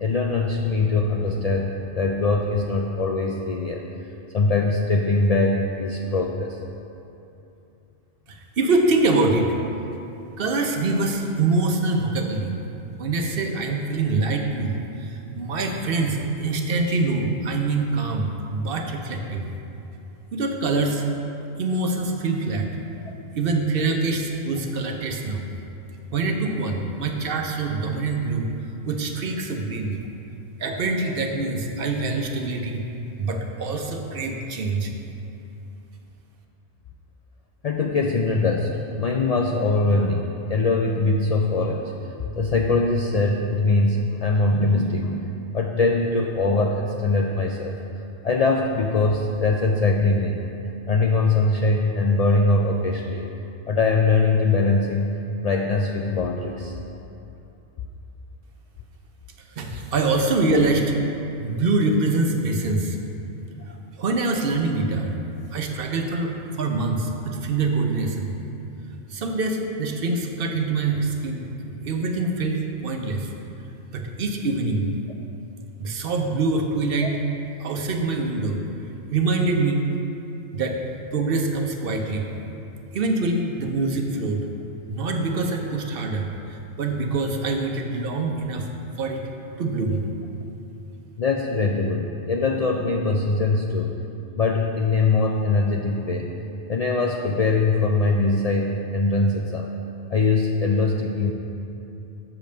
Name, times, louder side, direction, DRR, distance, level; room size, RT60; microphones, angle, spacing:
voice 1, 0.0-3.8 4.3-6.6 37.6-41.9 42.4-47.7 48.2-50.4 50.9-53.3 53.7-55.1 55.4-56.8 77.0-77.1 91.2-93.9 94.4-96.3 96.7-99.7 100.1-101.3, left 3 dB, 60° left, 1 dB, 0.4 m, -22 dB
voice 2, 8.3-9.5 10.4-12.5 13.0-19.5 20.3-21.0 21.6-22.7 23.3-25.5 26.1-28.5 28.9-30.0 30.6-32.9 33.2-34.9 59.6-61.0 61.4-63.0 64.0-65.1 65.5-68.3 69.1-73.3 73.9-74.9 75.8-77.2 77.6-78.6 79.1-79.9 80.5-80.8 81.1-82.3 82.9-84.5 84.9-88.7 89.0-89.2 89.6-90.0, right 3 dB, 60° right, 3 dB, 0.9 m, -24 dB
5.9 x 5.2 x 6.6 m, 2.8 s
omnidirectional pair, 1.1 m